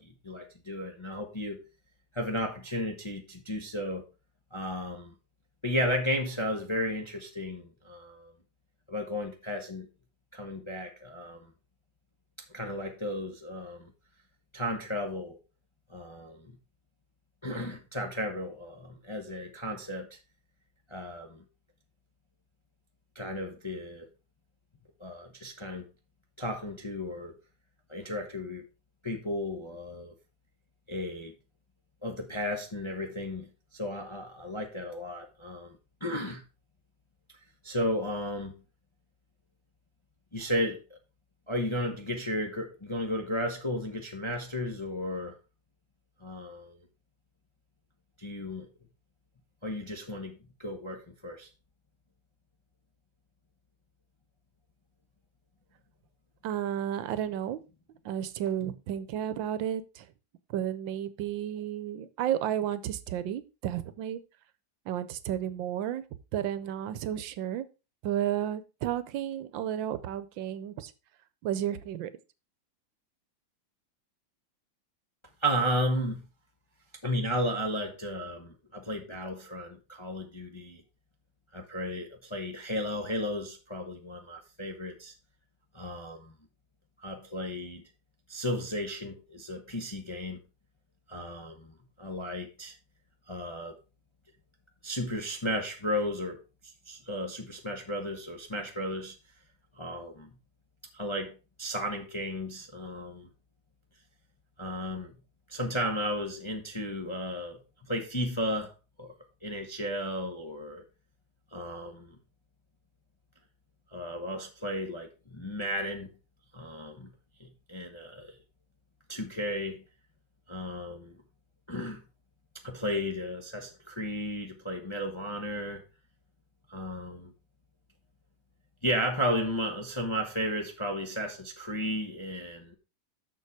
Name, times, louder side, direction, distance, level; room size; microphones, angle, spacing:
voice 1, 0.0-1.6 2.1-4.1 4.5-5.1 5.6-8.3 8.9-9.9 10.3-11.5 12.5-13.9 14.5-15.4 15.9-16.6 17.4-20.2 20.9-21.4 23.1-24.1 25.0-25.9 26.4-27.3 27.9-28.7 29.0-30.1 30.9-31.3 32.0-35.8 36.0-36.4 37.6-38.5 40.3-41.0 41.5-45.4 46.2-46.8 48.2-48.7 49.6-51.5 75.4-76.3 77.0-80.8 81.5-85.1 85.7-86.3 87.0-87.8 88.3-90.4 91.1-92.8 93.3-93.8 94.8-99.1 99.7-100.3 100.9-101.3 101.6-103.3 104.6-105.1 105.5-107.6 107.9-108.7 109.0-109.1 109.4-110.8 111.5-112.2 113.9-116.1 116.5-117.1 117.4-118.4 119.1-119.8 120.5-121.2 121.7-122.0 122.6-125.8 126.7-127.3 128.8-132.8, equal, 25° left, 0.7 m, -34 dB
voice 2, 56.4-57.6 58.0-60.1 60.5-64.2 64.9-66.0 66.3-67.6 68.0-70.9 71.4-72.1, right 10 dB, 80° right, 1.4 m, -32 dB
6.9 x 6.6 x 4.7 m
omnidirectional pair, 2.1 m